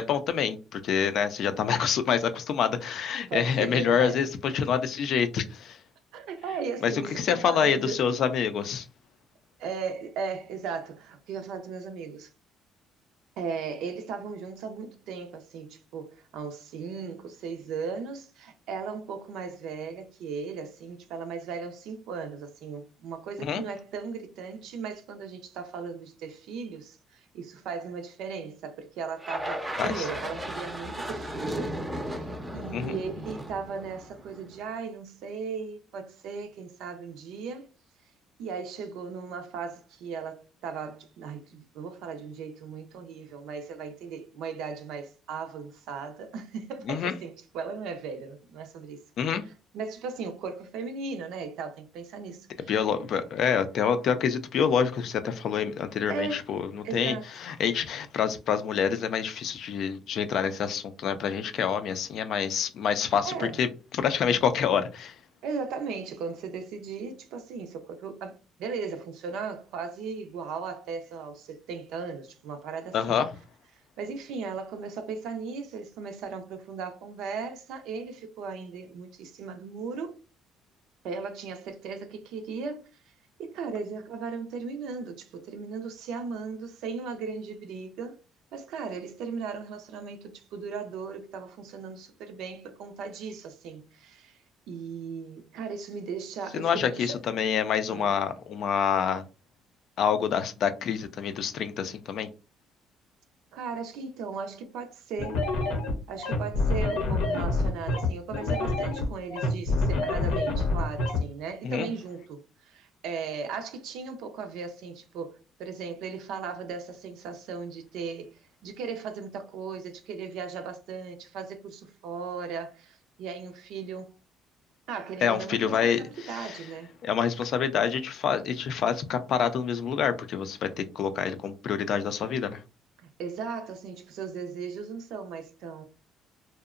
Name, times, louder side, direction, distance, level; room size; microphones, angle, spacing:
voice 1, 0.0-5.8 6.8-6.9 7.2-8.9 23.4-23.6 29.8-30.0 32.7-33.0 46.9-47.1 49.2-49.4 52.7-57.2 57.4-63.7 63.9-65.1 72.9-73.3 96.5-99.2 100.0-102.3 111.6-111.9 125.2-126.6 127.0-132.6, left 7 dB, 65° left, 0.3 m, -27 dB
voice 2, 3.3-4.3 6.1-8.0 9.6-12.3 13.4-37.7 38.4-49.0 49.3-52.7 56.1-56.5 56.8-57.3 63.2-63.6 65.4-73.2 74.0-80.2 81.0-82.8 83.4-88.2 88.5-94.4 94.7-97.2 97.9-98.1 103.5-105.4 106.1-118.3 118.6-124.1 124.9-126.9 133.0-135.8, right 5 dB, 80° right, 0.4 m, -37 dB
sound 1, 29.2-34.5, equal, 15° right, 0.5 m, -35 dB
sound 2, 105.2-111.2, left 2 dB, 85° left, 0.7 m, -27 dB
2.7 x 2.1 x 2.4 m
cardioid pair, 90°, 0 cm